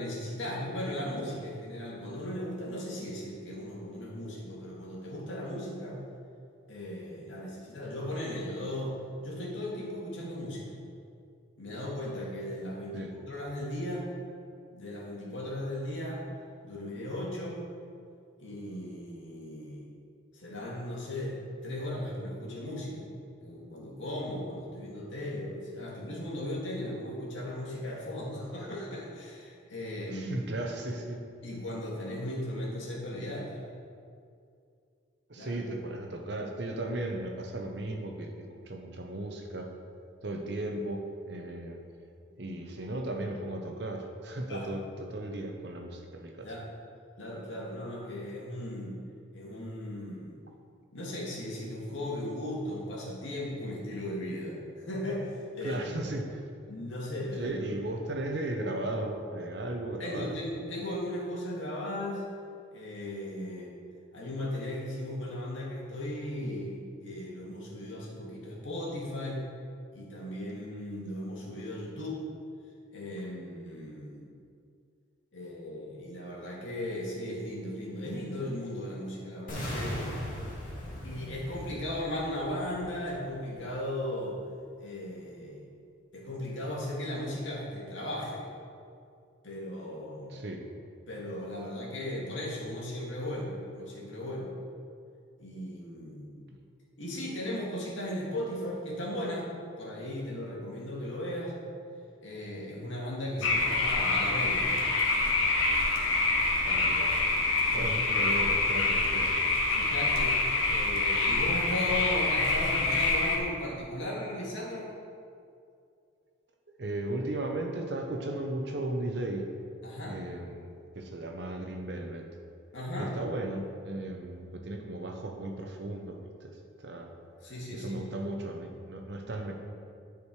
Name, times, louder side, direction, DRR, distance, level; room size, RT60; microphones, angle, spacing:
voice 1, 0.0-6.0 6.7-10.8 11.6-14.1 14.7-16.2 16.6-17.6 18.4-19.8 20.3-23.1 23.4-30.5 31.4-33.6 35.4-35.5 44.5-44.7 46.4-46.6 47.2-48.9 49.3-50.4 50.9-56.0 56.7-57.7 60.0-62.3 62.7-63.7 64.1-69.5 69.9-72.2 72.9-74.3 75.3-80.1 81.0-84.4 84.8-85.6 86.1-88.4 89.4-90.4 91.1-94.5 95.4-96.5 97.0-99.5 99.8-101.5 102.2-104.7 107.6-107.9 109.7-110.3 110.7-114.9 119.8-120.2 122.7-123.1 127.4-128.0, left 1 dB, 75° left, -4 dB, 2.1 m, -37 dB
voice 2, 30.1-31.2 35.3-38.3 38.7-39.7 40.2-41.8 42.4-46.5 55.6-56.4 57.4-60.3 90.3-90.6 103.4-103.7 106.6-107.2 107.7-109.3 116.8-119.5 120.1-122.3 123.0-126.5 126.8-127.1 127.7-129.5, right 1 dB, 55° right, 3 dB, 0.9 m, -36 dB
sound 1, 79.5-83.5, equal, 40° left, 2.0 m, -39 dB
sound 2, 103.4-113.4, left 3 dB, 90° left, 1.3 m, -26 dB
10.0 x 5.1 x 4.8 m, 2.4 s
head